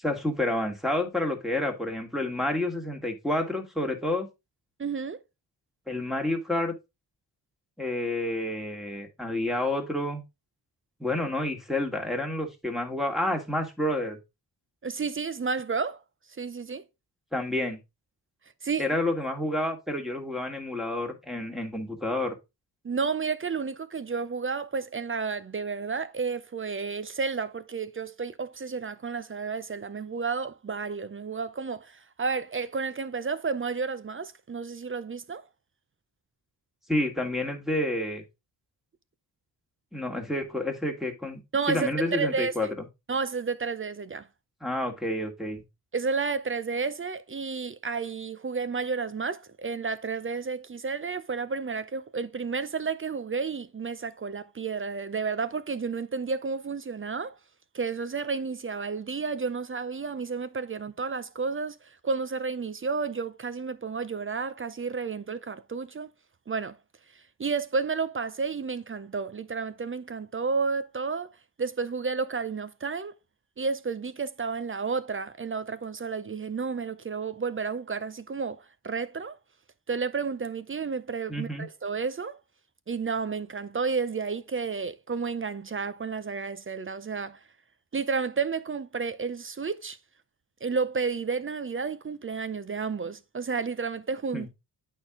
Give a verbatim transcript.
sea, súper avanzados para lo que era. Por ejemplo, el Mario sesenta y cuatro, sobre todo, Ujú. el Mario Kart, eh, había otro, bueno, no, y Zelda, eran los que más jugaba. Ah, Smash Brothers, Sí, sí, Smash Bros. Sí, sí, sí. también. Era Sí, lo que más jugaba, pero yo lo jugaba en emulador, en, en computador. no, mira que el único que yo he jugado, pues en la de verdad, eh, fue el Zelda, porque yo estoy obsesionada con la saga de Zelda. Me he jugado varios, me he jugado como, a ver, el con el que empecé fue Majora's Mask, no sé si lo has visto. Sí, también es de, no, ese, co- ese que con, No, sí, ese es también de es de sesenta y tres D S. cuatro. No, ese es de tres D S ya. Ah, ok, ok. Esa es la de tres D S y ahí jugué Majora's Mask en la tres D S X L. Fue la primera que, ju- el primer Zelda que jugué y me sacó la piedra, de, de verdad, porque yo no entendía cómo funcionaba, que eso se reiniciaba el día, yo no sabía, a mí se me perdieron todas las cosas. Cuando se reinició, yo casi me pongo a llorar, casi reviento el cartucho. Bueno, y después me lo pasé y me encantó, literalmente me encantó todo. Después jugué el Ocarina of Time y después vi que estaba en la otra, en la otra consola. Y yo dije, no, me lo quiero volver a jugar así como retro. Entonces le pregunté a mi tío y me, pre- me Ujú. prestó eso. Y no, me encantó y desde ahí quedé como enganchada con la saga de Zelda. O sea, literalmente me compré el Switch y lo pedí de Navidad y cumpleaños de ambos. O sea, literalmente juntos.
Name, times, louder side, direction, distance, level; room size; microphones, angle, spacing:
voice 1, 0.0-4.3 5.9-6.7 7.8-10.2 11.0-14.2 17.3-17.8 18.8-22.3 36.9-38.2 39.9-41.4 41.7-42.7 44.6-45.6 81.3-81.6 94.3-94.5, left 1 dB, ahead, 1.8 m, -29 dB
voice 2, 4.8-5.2 14.8-16.0 16.4-16.8 18.6-19.0 22.8-35.5 41.5-42.7 43.1-44.3 45.9-57.4 57.7-66.1 66.5-66.8 67.4-73.1 73.6-79.4 79.9-82.4 82.9-87.4 87.9-90.0 90.6-94.5, right 5 dB, 30° right, 0.5 m, -31 dB
8.6 x 4.5 x 3.6 m
cardioid pair, 90°, 43 cm